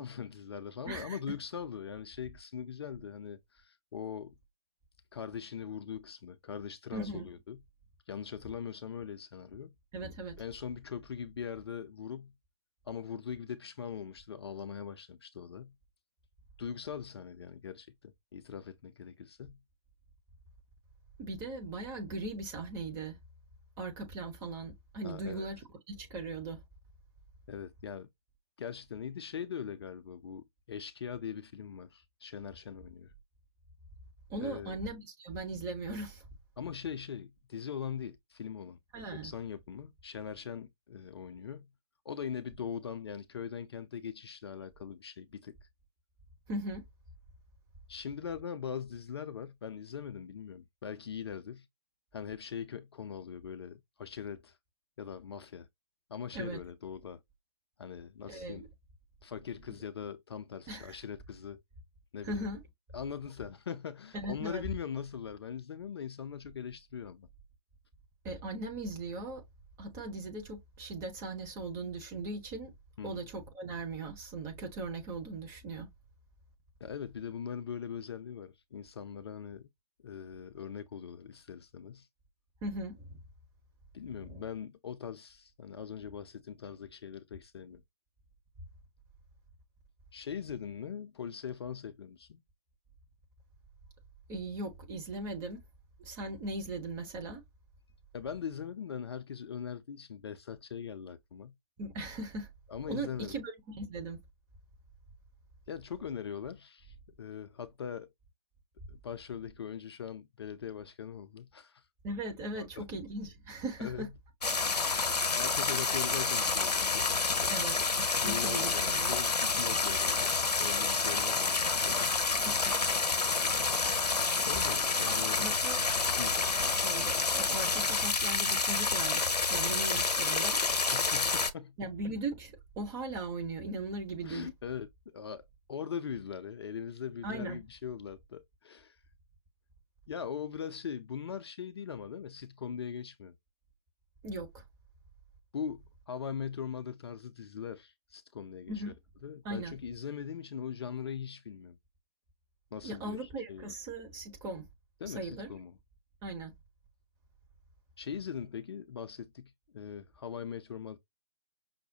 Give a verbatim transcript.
dizilerde falan ama, ama duygusaldı. Yani şey kısmı güzeldi. Hani o kardeşini vurduğu kısmı. Kardeş Hı trans hı. oluyordu. Yanlış hatırlamıyorsam öyleydi senaryo. Evet evet. En son bir köprü gibi bir yerde vurup ama vurduğu gibi de pişman olmuştu ve ağlamaya başlamıştı o da. Duygusal bir sahneydi yani gerçekten. İtiraf etmek gerekirse. Bir de bayağı gri bir sahneydi. Arka plan falan. Hani Ha, duyguları evet. çok öne çıkarıyordu. Evet yani gerçekten iyiydi. Şey de öyle galiba, bu Eşkıya diye bir film var. Şener Şen oynuyor. Onu Ee, annem izliyor, ben izlemiyorum. ama şey şey dizi olan değil, film olan. He. doksan yapımı. Şener Şen e, oynuyor. O da yine bir doğudan, yani köyden kente geçişle alakalı bir şey bir tık. Hı hı. Şimdilerden bazı diziler var. Ben izlemedim, bilmiyorum. Belki iyilerdir. Hani hep şeyi kö- konu alıyor, böyle aşiret ya da mafya. Ama şey Evet. böyle doğuda, hani nasıl Ee, diyeyim, fakir kız ya da tam tersi işte aşiret kızı, ne Hı bileyim. hı. Anladın sen. Evet Onları evet. bilmiyorum nasıllar. Ben izlemiyorum da insanlar çok eleştiriyor ama. E, annem izliyor. Hatta dizide çok şiddet sahnesi olduğunu düşündüğü için o Hmm. da çok önermiyor aslında. Kötü örnek olduğunu düşünüyor. Ya evet, bir de bunların böyle bir özelliği var. İnsanlara hani e, örnek oluyorlar ister istemez. Hı hı. Bilmiyorum, ben o tarz, hani az önce bahsettiğim tarzdaki şeyleri pek sevmiyorum. Şey izledin mi? Polisiye falan seviyor musun? E, yok izlemedim. Sen ne izledin mesela? Ya ben de izlemedim de hani herkes önerdiği için Behzat Ç. geldi aklıma. Ama Onun iki izlemedim. bölümünü izledim. Ya çok öneriyorlar. Ee, hatta başroldeki oyuncu şu an belediye başkanı oldu. Evet evet Orada. çok ilginç. Evet. Erkek editörlükler konuşuyor şimdi. Evet. Yıllardır yani. Çoğu dizi yazıyor zaten. Belli bir sorunu olmaması falan. Öyle yani. Hatta Hı. e, arka sokaklarda bir çocuk var kendinin yaşlarında. Ya büyüdük, o hala oynuyor. İnanılır gibi değil. Evet. a- Orada büyüdüler ya. Elimizde büyüdüler gibi Aynen. bir şey oldu hatta. Ya o biraz şey. Bunlar şey değil ama, değil mi? Sitcom diye geçmiyor. Yok. Bu How I Met Your Mother tarzı diziler sitcom diye Hı hı. geçiyor herhalde. Ben Aynen. çünkü izlemediğim için o janrayı hiç bilmiyorum. Ya Nasıl bir Avrupa şey var. yakası sitcom Değil mi sayılır. sitcomu? Aynen. Şey izledin peki? Bahsettik. Ee, How I Met Your Mother.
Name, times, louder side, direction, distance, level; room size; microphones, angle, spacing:
voice 1, 0.0-4.3 5.1-7.6 8.1-9.7 10.4-12.3 12.9-15.7 16.6-19.6 25.0-25.5 27.5-28.1 28.6-33.1 34.4-34.8 36.6-38.8 39.1-41.7 42.1-45.6 47.9-51.7 52.1-54.6 55.0-55.7 56.1-57.2 57.8-58.7 59.2-61.6 62.1-62.5 62.9-67.3 73.0-73.3 76.8-79.6 80.0-82.1 83.9-87.8 90.1-92.4 98.1-101.5 102.7-103.4 105.7-108.1 108.9-111.9 112.5-112.8 113.8-114.1 115.3-117.1 117.4-117.6 118.2-122.2 124.4-125.4 126.2-126.3 130.7-131.9 134.2-139.0 140.1-143.3 145.5-148.8 149.2-151.8 152.7-153.7 155.0-155.8 158.0-161.0, left 7 dB, 40° left, 0.4 m, -41 dB
voice 2, 0.9-1.2 6.9-7.3 9.9-10.4 21.2-23.2 23.8-25.6 25.9-26.6 34.3-36.2 38.9-39.3 46.5-46.8 56.3-56.6 58.3-58.7 60.7-61.0 62.3-62.6 64.1-64.6 68.2-69.4 69.8-72.7 73.0-75.9 82.6-83.2 84.3-84.4 94.3-95.6 96.0-97.4 101.8-102.5 102.9-104.2 112.0-114.1 114.8-115.1 117.5-119.1 122.1-122.7 125.4-125.8 126.5-130.6 131.8-134.5 137.2-137.6 144.2-144.6 148.7-148.9 149.4-149.7 152.8-154.7 155.1-155.5 156.2-156.5, right 2 dB, 15° right, 0.8 m, -39 dB
sound 1, 114.4-131.5, left 4 dB, 75° left, 0.7 m, -29 dB
5.6 x 2.1 x 2.6 m
figure-of-eight pair, 130°, 20 cm